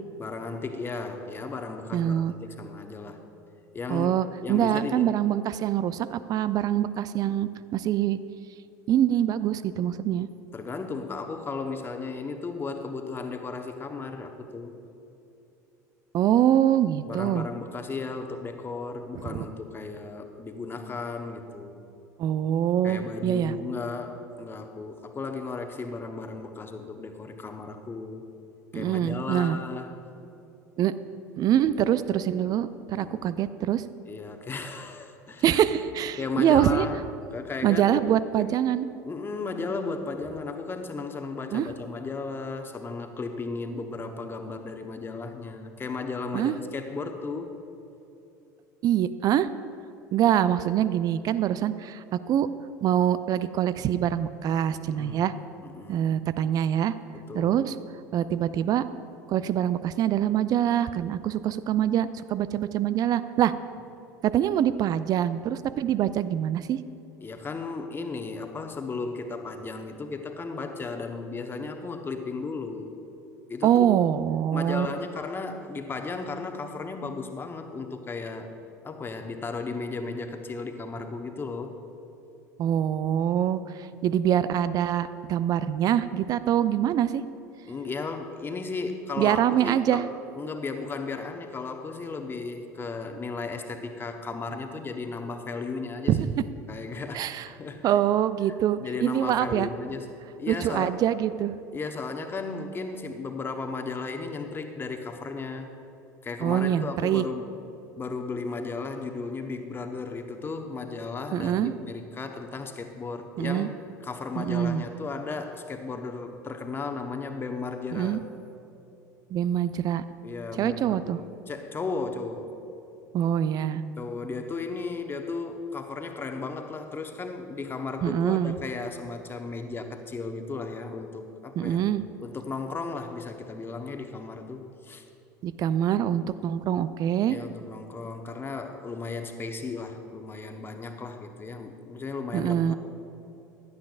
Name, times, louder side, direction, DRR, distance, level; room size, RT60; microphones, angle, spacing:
voice 1, 0.2-3.2 3.7-4.2 4.4-5.1 10.5-14.7 17.0-21.8 22.8-28.3 28.7-30.0 32.9-33.3 34.1-35.6 36.2-37.0 37.3-38.2 39.0-47.6 54.8-55.3 55.6-56.1 57.1-57.6 67.2-72.9 73.5-74.0 74.5-78.5 78.8-81.8 87.6-90.1 90.3-96.2 96.7-98.0 98.8-101.0 101.7-105.7 106.2-107.5 108.0-113.7 114.0-118.2 120.2-122.5 124.0-131.8 132.2-135.1 137.3-142.7, left 4 dB, 25° left, 5 dB, 1.1 m, -35 dB
voice 2, 1.9-2.3 3.9-8.2 8.9-10.3 16.1-17.5 19.3-19.4 22.2-23.6 28.7-29.6 30.8-30.9 31.4-33.8 35.4-36.9 37.6-38.9 41.5-41.7 46.3-46.6 48.8-49.5 50.1-52.5 52.8-55.3 55.9-56.9 57.3-57.8 58.1-58.9 59.3-63.5 64.2-66.8 73.6-74.9 82.6-87.2 89.2-90.0 96.1-96.3 97.1-97.5 97.8-99.7 100.5-101.5 106.4-107.3 111.3-111.7 113.4-113.7 114.4-114.8 117.9-118.2 119.3-120.0 120.6-121.2 123.1-123.8 128.0-128.6 131.6-132.0 135.4-137.4 142.3-142.7, right 10 dB, 40° right, 14 dB, 0.4 m, -24 dB
16.0 x 11.5 x 2.5 m, 2.9 s
figure-of-eight pair, 70°, 10 cm